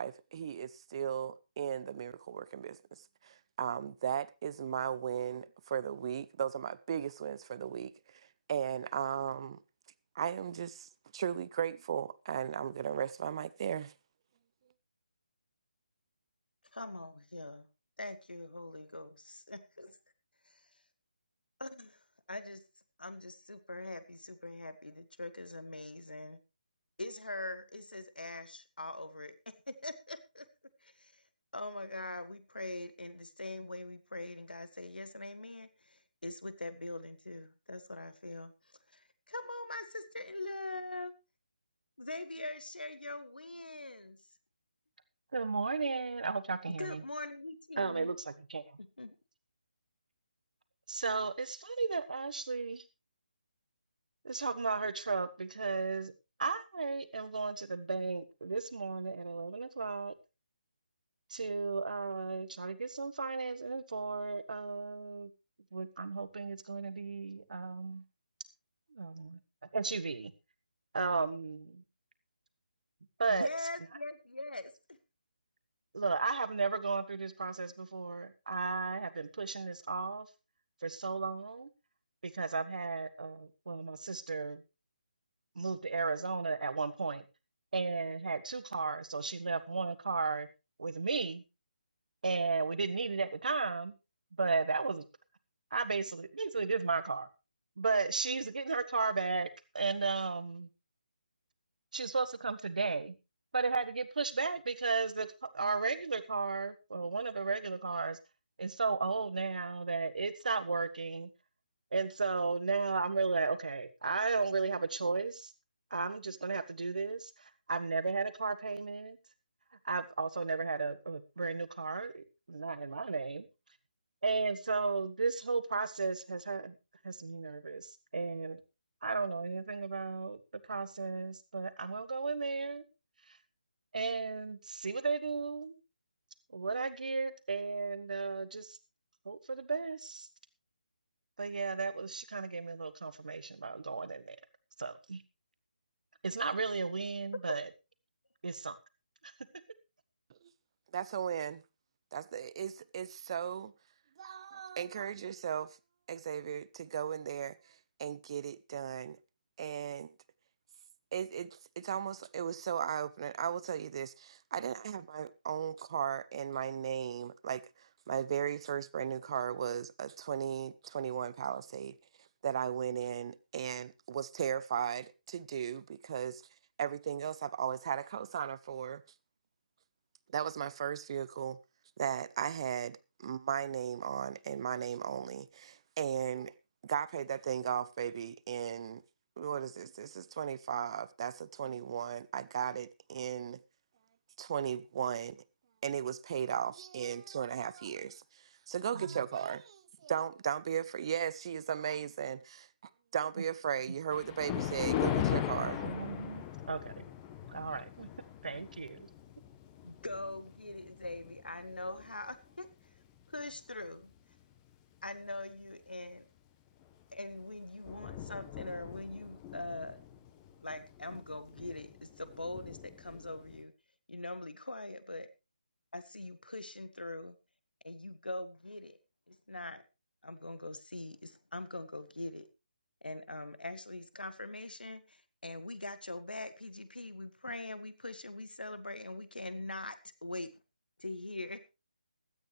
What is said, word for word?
he is still in the miracle working business. Um, that is my win for the week. Those are my biggest wins for the week. And um, I am just truly grateful, and I'm going to rest my mic there. Come on here. Thank you, Holy Ghost. I just, I'm just super happy, super happy. The truck is amazing. It's her. It says Ash all over it. Oh my God. We prayed in the same way we prayed, and God said yes and amen. It's with that building too. That's what I feel. Come on, my sister in love. Xavier, share your wins. Good morning. I hope y'all can hear Good me. morning. We Um, it can. looks like you can. So it's funny that Ashley is talking about her truck because I am going to the bank this morning at eleven o'clock to uh try to get some financing for uh what I'm hoping it's going to be um oh, Lord, an S U V. Um, but Yes, yes, yes. look, I have never gone through this process before. I have been pushing this off for so long because I've had, uh, well, my sister moved to Arizona at one point and had two cars. So she left one car with me, and we didn't need it at the time, but that was, I basically, basically, this is my car. But she's getting her car back, and um, she was supposed to come today, but it had to get pushed back because the our regular car, well, one of the regular cars, is so old now that it stopped working. And so now I'm really like, okay, I don't really have a choice. I'm just gonna have to do this. I've never had a car payment. I've also never had a, a brand new car, not in my name. And so this whole process has had has me nervous. And I don't know anything about the process, but I'm gonna go in there and see what they do, what I get, and uh, just hope for the best. But yeah, that was, she kind of gave me a little confirmation about going in there. So it's not really a win, but it's something. That's a win. That's the, it's, it's so, encourage yourself, Xavier, to go in there and get it done. And it, it's it's almost, it was so eye-opening. I will tell you this. I didn't have my own car in my name. Like, my very first brand new car was a twenty twenty-one Palisade that I went in and was terrified to do because everything else I've always had a cosigner for. That was my first vehicle that I had my name on and my name only. And God paid that thing off, baby, in, what is this? This is twenty-five. That's a twenty-one. I got it in twenty-one, and it was paid off in two and a half years. So go get your car. Don't don't be afraid. Yes, she is amazing. Don't be afraid. You heard what the baby said. Go get your car. Okay. All right. Thank you. Go get it, Xavier. I know how. Push through. I know you, and and when you want something, or when you uh like, I'm gonna get it, it's the boldness that comes over you. You're normally quiet, but I see you pushing through, and you go get it. It's not, I'm gonna go see, it's I'm gonna go get it. And um actually it's confirmation, and we got your back, P G P. We praying, we pushing, we celebrating. We cannot wait to hear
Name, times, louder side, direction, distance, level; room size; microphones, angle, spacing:
voice 1, 0.0-2.8 3.2-7.9 8.5-9.6 10.1-13.9 150.9-151.6 152.1-153.7 154.2-155.8 156.1-157.6 158.0-159.2 159.6-160.1 161.1-167.6 168.1-172.0 172.4-176.4 176.8-179.0 180.3-181.6 182.0-186.5 186.8-189.0 189.4-193.6 194.4-195.4 195.8-198.2 198.7-202.7 203.1-205.9, right 8 dB, 35° right, 0.7 m, -36 dB
voice 2, 16.7-17.7 18.0-20.0 20.4-20.6 21.6-22.0 22.3-22.6 23.0-26.4 27.0-30.5 30.8-31.2 31.5-38.5 38.9-41.1 42.0-44.2 46.7-48.2 48.8-49.1 73.3-75.0 209.8-212.7 213.3-214.1 215.0-216.2 217.1-220.0 220.6-223.7 224.1-225.3 225.9-227.4 227.8-229.0 229.3-229.8 230.2-232.5 233.0-240.6 241.0-241.7, left 2 dB, 80° left, 1.7 m, -42 dB
voice 3, 45.3-47.0 47.8-48.8 50.9-52.8 54.2-56.1 56.4-60.1 61.3-65.3 65.7-68.0 68.9-69.4 69.7-70.3 70.9-71.8 73.2-73.5 75.9-80.3 80.8-81.7 82.2-84.6 85.5-87.2 87.7-90.5 90.8-91.4 92.2-93.9 94.3-95.0 95.7-97.3 97.8-99.5 99.7-100.7 101.9-103.1 103.5-108.2 108.6-111.3 111.9-115.5 115.9-119.2 119.8-123.4 124.2-126.7 127.0-128.6 129.0-130.4 130.7-132.8 133.9-135.8 136.5-138.8 139.2-140.3 141.4-144.4 144.8-145.2 146.2-147.7 148.4-148.7 149.2-149.3 198.9-199.2 205.6-207.0 207.5-208.1 208.4-209.1, right 4 dB, 60° right, 1.5 m, -34 dB
Thunder, 204.1-212.6 213.2-213.4 214.1-214.2 214.6-214.7 216.8-217.0 217.4-217.5 217.6-223.6, left 11 dB, 20° left, 1.3 m, -40 dB
16.5 x 13.0 x 3.3 m
figure-of-eight pair, 150°, 5 cm